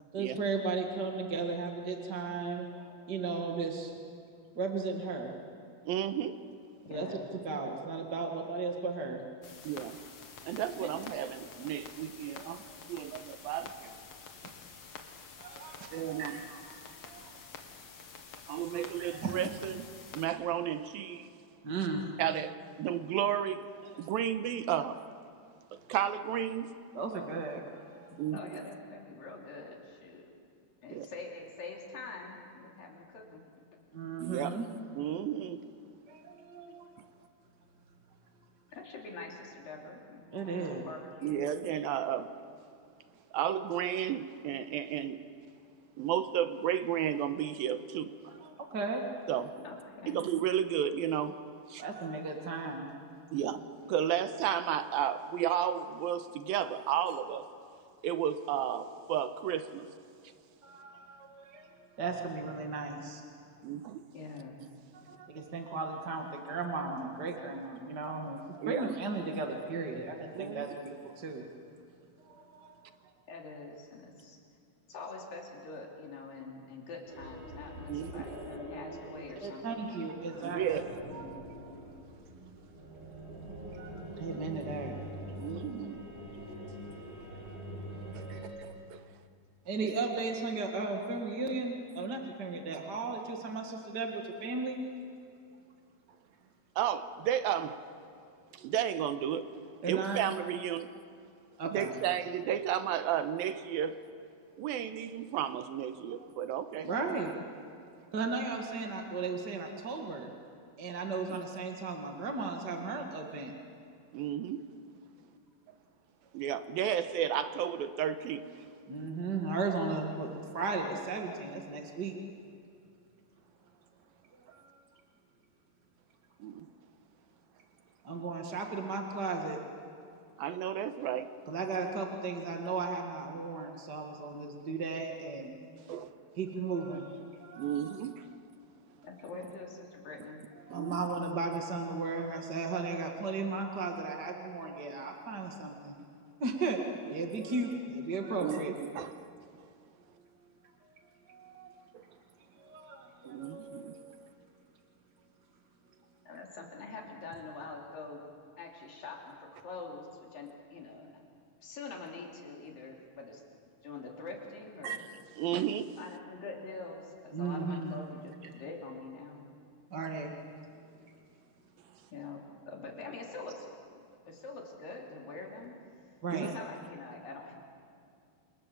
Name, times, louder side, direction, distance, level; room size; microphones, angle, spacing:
voice 1, 0.1-3.9 4.5-5.3 6.9-7.2 7.4-9.2 10.8-10.9 12.3-12.5 14.4-14.5 15.4-17.4 18.7-19.4 21.6-22.1 23.8-23.9 26.9-28.1 33.9-34.7 36.1-36.8 40.3-40.8 48.2-49.3 51.8-52.9 56.5-56.7 60.6-63.2 64.9-71.4 72.2-72.8 79.4-80.6 81.1-81.8 83.7-85.5 87.2-87.6 87.8-88.7 89.6-94.8 98.6-98.7 99.8-100.2 101.6-101.9 103.2-103.3 106.8-107.3 108.1-110.3 110.8-113.5 118.9-122.2 124.5-124.8 128.0-129.6 131.5-135.5 136.4-138.0 140.6-145.9 146.4-146.8 147.1-148.8 150.8-150.9 151.3-151.7 152.6-154.2 167.3-168.0 169.9-170.4 176.2-176.5, right 4 dB, 40° right, 1.7 m, -36 dB
voice 2, 5.9-6.4 9.6-10.0 10.4-13.9 15.9-16.4 18.5-21.3 22.2-23.7 24.0-25.0 25.7-26.7 28.2-28.5 30.9-31.1 34.2-34.6 35.0-35.6 41.2-42.3 43.3-45.2 46.0-48.1 49.3-49.5 50.1-51.4 51.7-51.8 53.3-57.4 58.0-59.9 63.6-64.0 68.6-68.9 70.4-70.8 77.9-78.2 80.4-80.9 85.4-86.0 88.1-88.2 88.9-89.0 89.8-89.9 96.8-97.8 98.5-99.5 99.9-100.9 101.7-104.0 104.6-106.9 111.3-111.4 114.1-114.6 116.3-118.7 126.4-126.7 130.4-131.3 135.9-136.1 137.6-138.3 140.7-141.0 148.4-149.1 151.9-152.0 153.3-153.9 164.8-165.9 176.3-176.6, right 10 dB, 80° right, 2.7 m, -33 dB
voice 3, 6.9-7.2 28.3-30.3 30.8-33.4 38.7-41.4 49.6-50.2 64.1-64.6 73.3-74.4 74.9-80.1 139.0-140.4 156.3-158.3 158.6-161.1 161.6-163.4 163.8-165.0 166.0-169.4 172.1-173.7 174.3-175.7 176.4-177.6, left 3 dB, 70° left, 4.7 m, -45 dB
sound 1, 9.4-20.3, left 5 dB, 50° left, 2.5 m, -49 dB
sound 2, 77.1-88.4, equal, 55° right, 9.2 m, -44 dB
29.0 x 27.5 x 7.1 m
omnidirectional pair, 4.2 m